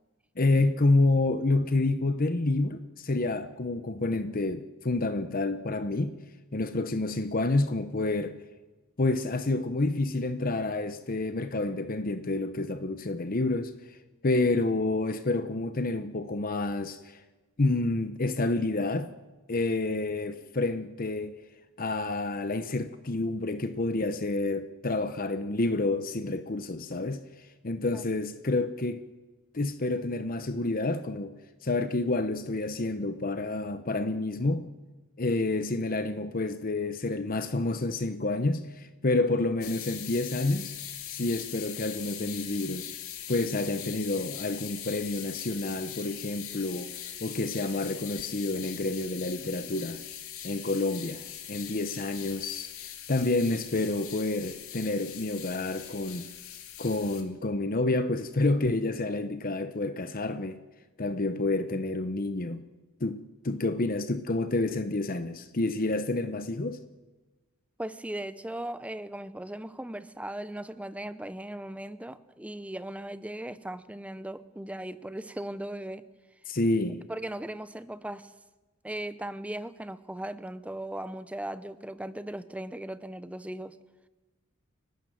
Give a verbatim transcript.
Eh, como lo que digo del libro sería como un componente fundamental para mí en los próximos cinco años, como poder, pues ha sido como difícil entrar a este mercado independiente de lo que es la producción de libros, pero espero como tener un poco más mm, estabilidad eh, frente a la incertidumbre que podría ser trabajar en un libro sin recursos, ¿sabes? Entonces creo que espero tener más seguridad, como saber que igual lo estoy haciendo para, para mí mismo, eh, sin el ánimo pues de ser el más famoso en cinco años, pero por lo menos en diez años sí espero que algunos de mis libros pues hayan tenido algún premio nacional, por ejemplo, o que sea más reconocido en el gremio de la literatura en Colombia. En diez años también espero poder tener mi hogar con con, con mi novia, pues espero que ella sea la indicada de poder casarme, también poder tener un niño. ¿Tú, tú qué opinas? ¿Tú cómo te ves en diez años? ¿Quisieras tener más hijos? Pues sí, de hecho, eh, con mi esposo hemos conversado, él no se encuentra en el país en el momento y una vez llegue estamos planeando ya ir por el segundo bebé, Sí, porque no queremos ser papás eh, tan viejos que nos coja de pronto a mucha edad. Yo creo que antes de los treinta quiero tener dos hijos.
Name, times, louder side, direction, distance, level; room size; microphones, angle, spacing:
voice 1, 0.4-6.2 6.5-8.4 9.0-14.0 14.2-17.2 17.6-19.1 19.5-21.4 21.8-29.0 29.5-31.4 31.6-34.7 35.2-40.8 41.1-42.9 43.3-46.9 47.2-50.0 50.4-56.3 56.8-60.6 61.0-62.6 63.0-66.8 76.5-77.1, left 2 dB, 40° left, 0.8 m, -29 dB
sound 1, 39.6-57.2, left 10 dB, 75° left, 2.4 m, -41 dB
voice 2, 67.8-76.0 77.1-78.3 78.8-83.8, right 1 dB, 5° right, 0.6 m, -38 dB
30.0 x 12.0 x 7.7 m
head